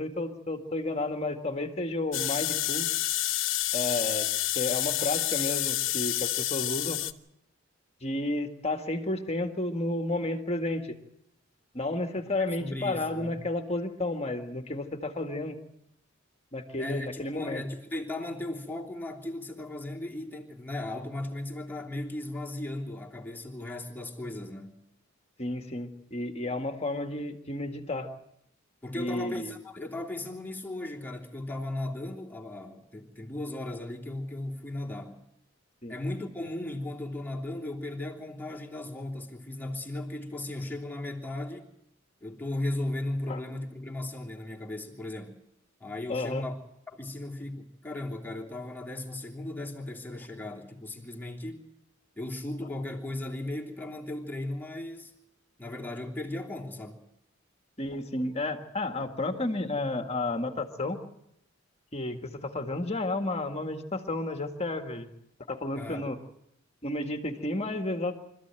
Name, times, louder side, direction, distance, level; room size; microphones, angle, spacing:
voice 1, 0.0-2.9 3.7-4.3 4.6-7.0 8.0-11.0 11.7-15.6 16.5-17.6 25.4-28.1 28.9-29.6 35.8-35.9 43.3-43.4 46.1-46.5 57.8-61.0 61.9-65.1 65.5-66.2 66.8-68.1, left 2 dB, 30° left, 1.9 m, -32 dB
sound 1, 2.1-7.1, left 14 dB, 70° left, 1.0 m, -29 dB
voice 2, 12.4-13.3 16.8-24.8 28.8-35.2 35.9-41.7 42.2-45.3 45.8-46.6 46.9-51.6 52.1-55.1 55.6-57.0 65.7-66.1, left 1 dB, 10° left, 3.0 m, -36 dB
25.5 x 14.0 x 9.0 m
head